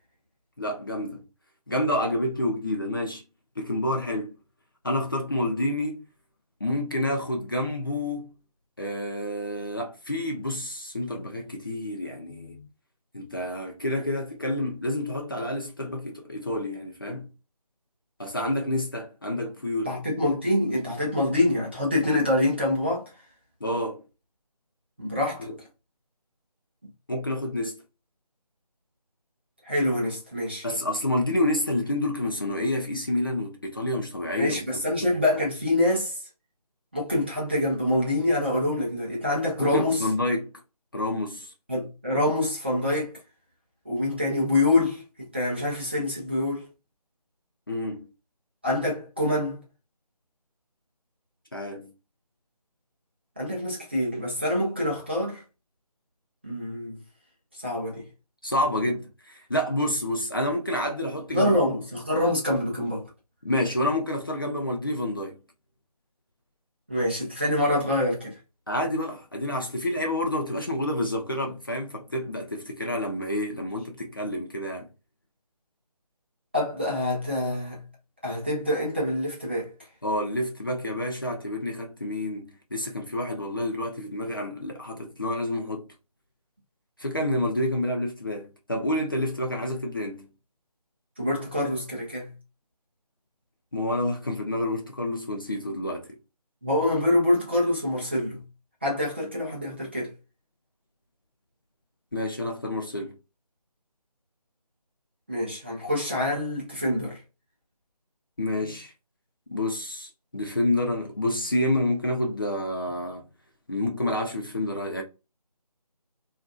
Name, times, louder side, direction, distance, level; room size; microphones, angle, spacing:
voice 1, 0.6-1.3 1.7-3.2 3.6-4.4 4.8-6.0 6.6-8.3 8.8-12.7 13.1-17.3 18.2-20.0 23.6-24.0 25.5-25.6 27.1-27.8 30.6-34.6 35.0-35.1 39.6-40.5 40.9-41.5 47.7-48.1 51.5-51.9 58.4-61.6 63.4-65.4 68.7-74.9 80.0-85.9 87.0-90.3 93.7-96.2 102.1-103.2 108.4-108.9 109.5-113.3 113.7-115.0, left 1 dB, 35° left, 0.5 m, -28 dB
voice 2, 19.8-23.1 25.0-25.5 29.6-30.7 34.4-36.2 36.9-40.0 41.7-43.2 43.8-46.6 48.6-49.6 53.4-55.4 56.4-57.0 57.6-58.1 61.3-63.1 66.9-68.4 76.5-77.8 78.2-79.7 91.2-92.3 96.6-98.4 98.8-100.1 105.3-107.2, left 1 dB, 15° right, 0.6 m, -26 dB
2.8 x 2.4 x 2.4 m
figure-of-eight pair, 165°, 20 cm